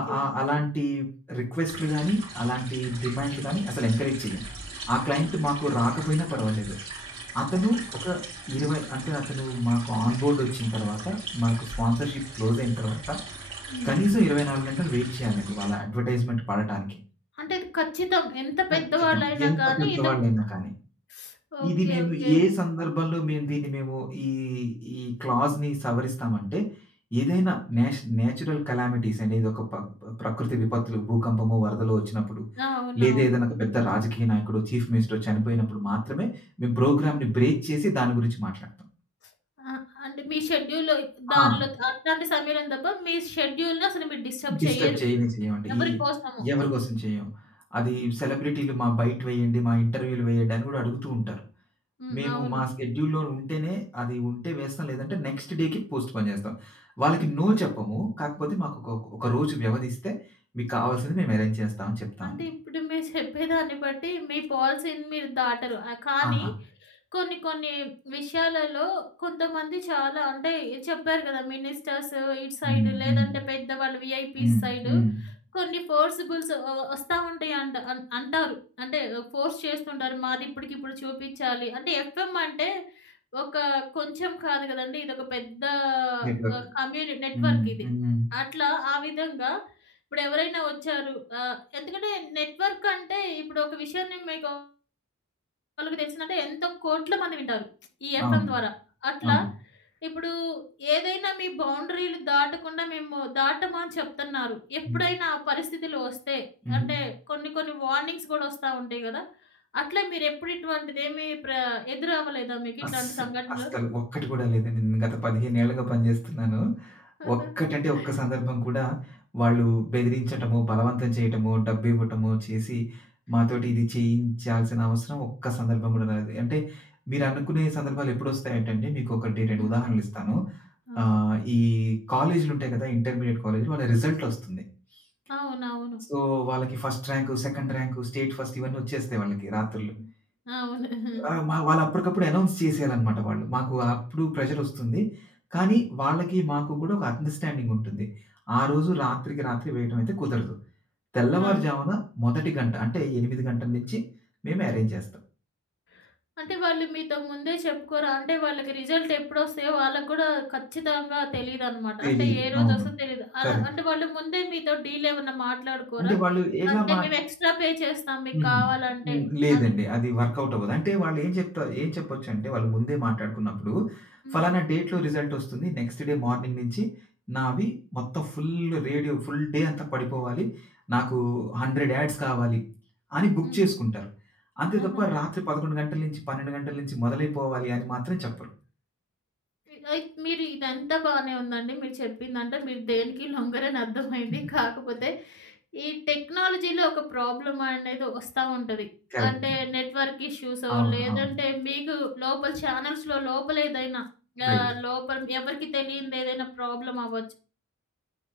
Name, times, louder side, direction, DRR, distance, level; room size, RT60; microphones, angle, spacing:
voice 1, 0.0-4.4 4.9-6.8 7.3-8.2 8.5-13.2 13.8-16.9 19.1-20.7 21.6-26.7 27.1-32.4 33.0-36.3 36.6-38.5 41.3-41.6 44.5-46.0 46.4-47.3 47.7-51.4 52.1-60.1 60.5-62.4 66.2-66.5 72.6-73.3 74.4-75.2 86.2-86.5 87.3-88.3 98.2-98.5 99.2-99.5 104.9-105.0 106.7-106.9 112.8-130.4 131.0-134.6 136.1-139.9 141.2-145.1 145.5-148.0 148.5-150.5 151.1-154.0 154.4-155.0 162.0-162.9 163.4-163.6 166.0-167.1 168.3-168.7 169.0-176.9 177.3-180.5 180.9-182.6 183.1-184.0 184.6-188.5 199.1-199.6 200.7-201.3 204.4-204.6, equal, 10° left, -3 dB, 2.1 m, -26 dB
sound 1, 1.7-15.8, right 3 dB, 30° right, 3.7 m, -40 dB
voice 2, 13.6-13.9 17.4-20.1 21.1-22.5 32.6-33.3 37.1-37.2 39.6-45.0 45.7-46.4 47.8-48.1 52.0-52.6 62.2-66.5 67.1-75.0 75.5-82.8 83.3-87.8 88.3-89.6 90.1-94.7 95.8-97.6 98.0-98.7 99.0-99.4 100.0-109.2 109.7-113.7 117.2-117.5 117.9-118.1 129.6-129.8 130.9-131.1 135.3-136.0 140.5-141.4 151.4-151.6 156.4-166.2 166.7-169.2 169.5-169.7 174.2-174.4 183.4-183.7 184.8-185.1 189.7-198.9 199.2-204.0 204.4-207.4, left 4 dB, 50° left, 6 dB, 1.3 m, -29 dB
9.5 x 4.8 x 3.7 m, 0.35 s
head